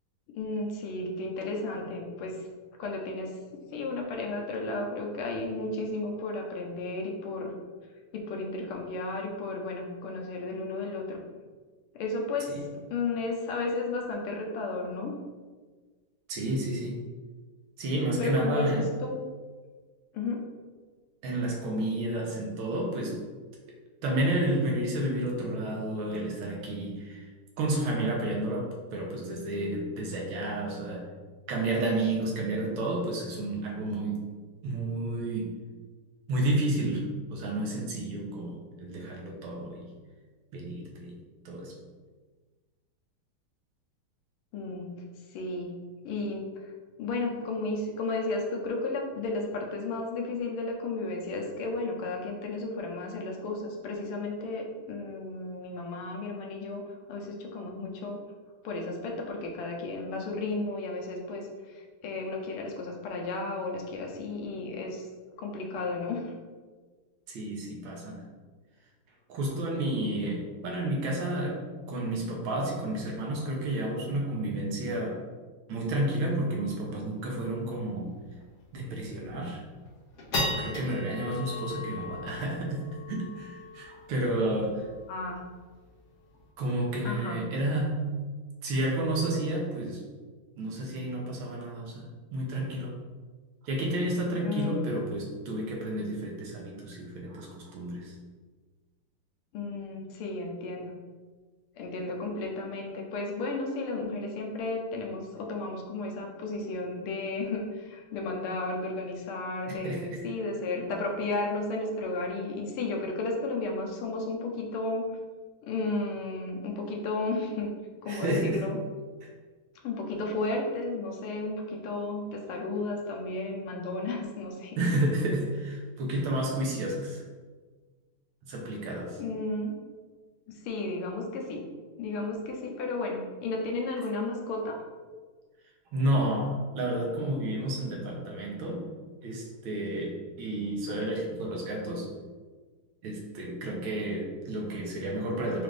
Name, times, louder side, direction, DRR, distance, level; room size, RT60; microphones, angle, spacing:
voice 1, 0.3-2.5 2.8-3.4 3.7-7.5 8.1-11.2 11.9-12.6 12.9-15.1 18.2-19.1 20.1-20.4 44.5-45.0 45.3-45.7 46.0-46.7 47.0-56.8 57.1-58.2 58.6-65.1 65.4-66.3 85.1-85.5 87.0-87.4 94.4-94.9 99.5-101.0 101.8-115.1 115.6-117.7 118.0-118.8 119.8-124.8 129.2-129.7 130.5-131.7 132.0-134.8, left 2 dB, 90° left, 1 dB, 1.6 m, -33 dB
voice 2, 16.3-17.0 17.8-18.9 21.2-23.2 24.0-27.3 27.6-31.1 31.5-34.2 34.6-35.6 36.3-39.9 40.5-41.2 41.4-41.7 67.3-68.2 69.3-75.2 75.7-78.1 78.7-79.6 80.6-84.9 86.6-88.0 88.6-90.0 90.6-92.9 93.6-98.1 109.7-110.2 118.1-118.6 119.2-119.3 124.8-127.2 128.5-129.2 135.9-138.9 139.2-142.1 143.0-145.6, right 1 dB, 75° right, -1 dB, 1.6 m, -31 dB
sound 1, 76.8-76.9 77.2-77.3 77.7-77.9 78.4-78.5 79.1-79.4 79.8-86.4, left 2 dB, 45° left, 1.1 m, -37 dB
4.9 x 2.5 x 3.2 m, 1.4 s
omnidirectional pair, 2.4 m